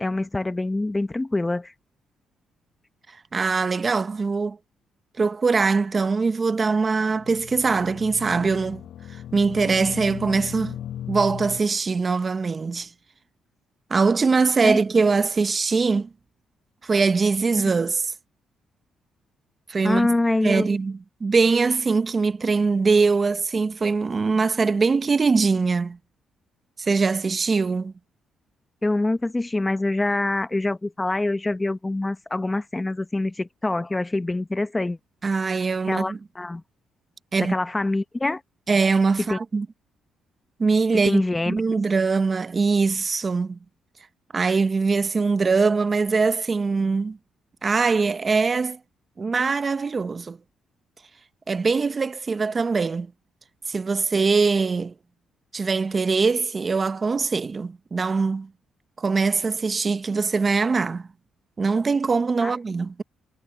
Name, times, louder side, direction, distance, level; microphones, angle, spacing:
voice 1, 0.0-1.7 14.6-14.8 19.8-20.7 28.8-35.0 35.9-36.6 37.4-38.4 39.3-39.4 41.0-41.6 62.4-62.5, left 2 dB, 15° left, 0.8 m, -25 dB
voice 2, 3.3-4.6 5.2-8.8 9.1-10.8 11.1-12.9 13.9-16.1 16.8-18.1 19.7-20.1 20.4-26.0 26.8-27.9 35.2-36.2 37.3-37.6 38.7-39.7 40.6-43.6 44.3-47.2 47.6-48.8 49.2-50.4 51.5-53.1 53.7-54.9 55.5-58.5 59.0-61.1 61.6-63.0, right 4 dB, 35° right, 0.9 m, -22 dB
sound 1, 7.1-11.6, left 10 dB, 70° left, 7.1 m, -37 dB
cardioid pair, 90°, 0 cm